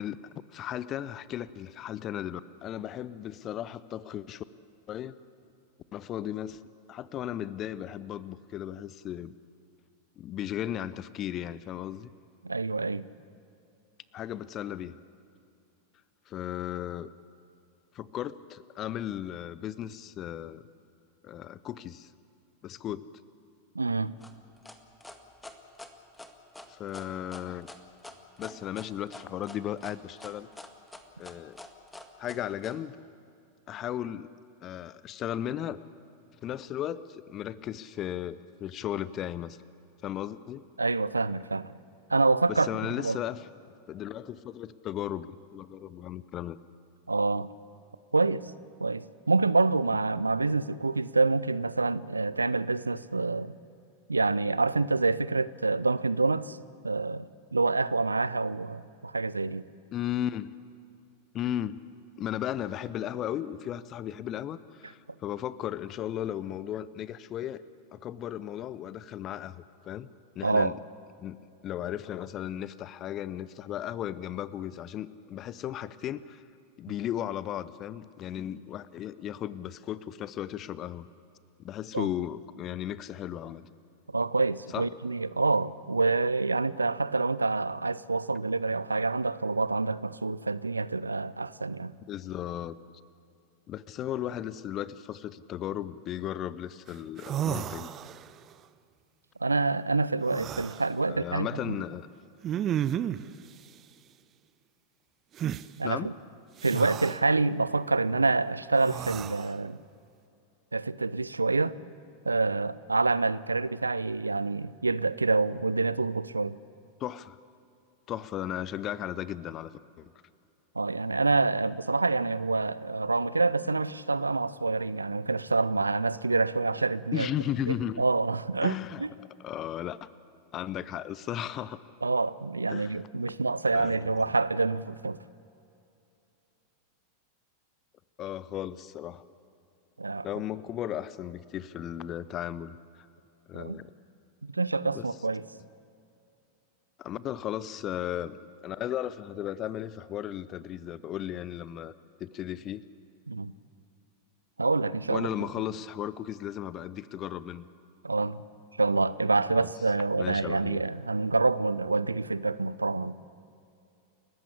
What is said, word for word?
في حالتي انا هحكي لك اللي في حالتي انا دلوقتي. انا بحب الصراحه الطبخ شويه. انا فاضي مثلا، حتى وانا متضايق بحب اطبخ كده، بحس بيشغلني عن تفكيري، يعني فاهم قصدي. ايوه ايوه. حاجه بتسلى بيها. ف فكرت اعمل بيزنس كوكيز، بسكوت. امم ف بس انا ماشي دلوقتي في الحوارات دي بقى، قاعد بشتغل آه، حاجه على جنب، احاول آه، اشتغل منها، في نفس الوقت مركز في في الشغل بتاعي مثلا، فاهم قصدي. ايوه فاهمك فاهم. انا بفكر بس في انا لسه بقى في دلوقتي في فتره التجارب، بجرب واعمل الكلام ده. اه كويس كويس. ممكن برضو مع مع بيزنس الكوكيز ده ممكن مثلا آه، تعمل بيزنس، آه، يعني عارف انت زي فكرة آه، دانكن دونتس، آه، اللي هو قهوة معاها و- وحاجة زي دي. امم امم ما انا بقى انا بحب القهوه قوي، وفي واحد صاحبي بيحب القهوه، فبفكر ان شاء الله لو الموضوع نجح شويه اكبر الموضوع وادخل معاه قهوه، فاهم ان احنا اه ن- لو عرفنا مثلا نفتح حاجه، نفتح بقى قهوه يبقى جنبها كوكيز، عشان بحسهم حاجتين بيليقوا على بعض، فاهم يعني الواحد ي- ياخد بسكوت وفي نفس الوقت يشرب قهوه، بحسه يعني ميكس حلو عامه. اه كويس. صح. ويعني اه ويعني انت حتى لو انت عايز توصل دليفري او حاجة، عندك طلبات، عندك محسوب، فالدنيا هتبقى احسن يعني. بالظبط. بس هو الواحد لسه دلوقتي في فترة التجارب، بيجرب لسه المنتج. انا انا في الوقت الح- الوقت آه، عامة. الحالي، انا في نعم. في الوقت الحالي بفكر ان انا اشتغل في ال- في التدريس شويه، آه، على ما الكارير بتاعي يعني يبدا كده والدنيا تظبط شويه. تحفة تحفة، أنا أشجعك على ده جدا على فكرة. اه يعني انا بصراحه يعني هو رغم كده، بس انا مش هشتغل بقى مع الصغيرين، يعني ممكن اشتغل مع ناس كبيره شويه عشان ال... اه آه لا، عندك حق الصراحة. اه يعني مش ناقصه يعني اللي هو حرق دم في الفاضي. آه خالص الصراحة. لا، يعني هم الكبار أحسن بكتير في التعامل. آه بتنشر كاستمر بس كويس. عامة خلاص. آه أنا عايز أعرف أنت هتبقى تعمل إيه في حوار التدريس ده، بقول لي يعني لما تبتدي فيه. مم. هقول لك ان شاء وأنا لما الله. أخلص حوار الكوكيز لازم هبقى أديك تجرب منه. اه ان شاء الله ابعت لي بس، خلاص آه، وانا ماشي يا أبو يعني حميد. هنجربه واديك الفيدباك المحترم.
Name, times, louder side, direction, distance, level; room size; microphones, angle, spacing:
voice 1, 0.0-4.4 4.9-5.2 5.9-6.6 6.9-9.3 10.2-12.1 14.1-15.0 16.3-17.1 17.9-20.6 21.2-22.1 22.6-23.1 26.7-27.7 28.4-30.5 31.2-31.6 32.2-33.0 33.7-34.3 34.6-35.8 36.4-39.6 40.0-40.6 42.5-43.4 43.9-46.6 59.9-60.5 61.3-61.8 62.2-67.6 67.9-70.1 70.3-70.8 71.2-71.4 71.6-76.4 76.8-81.1 81.6-83.7 84.7-84.9 92.1-92.8 93.7-97.9 101.1-102.1 105.8-106.1 117.0-117.4 118.1-119.7 120.0-120.1 127.1-128.0 128.6-130.1 130.5-131.8 132.7-133.0 133.7-134.1 138.2-139.2 140.2-143.1 143.5-143.8 144.9-145.0 147.0-151.9 152.2-152.8 155.1-157.7 159.5-159.7 160.2-160.8, left 11 dB, 30° left, 0.8 m, -35 dB
voice 2, 12.4-13.0 23.7-24.1 40.8-41.7 42.1-43.2 47.1-47.5 48.1-48.5 48.8-53.5 54.1-56.6 56.8-59.7 70.4-70.7 81.9-82.1 84.1-91.9 99.4-101.8 105.8-106.1 106.6-109.8 110.7-111.8 112.2-116.6 120.7-127.3 128.0-129.1 132.0-135.2 140.0-140.3 143.5-143.8 144.4-145.5 153.3-153.5 154.6-155.3 158.0-158.4 158.8-163.2, right 3 dB, 80° right, 0.6 m, -27 dB
sound 1, 24.2-32.8, left 2 dB, 10° left, 1.8 m, -46 dB
sound 2, 96.9-97.0 97.2-98.4 100.3-100.9 102.4-103.3 105.4-105.6 106.6-107.2 108.8-109.5, right 10 dB, 30° right, 0.6 m, -32 dB
30.0 x 14.5 x 8.6 m
figure-of-eight pair, 90°, 0 cm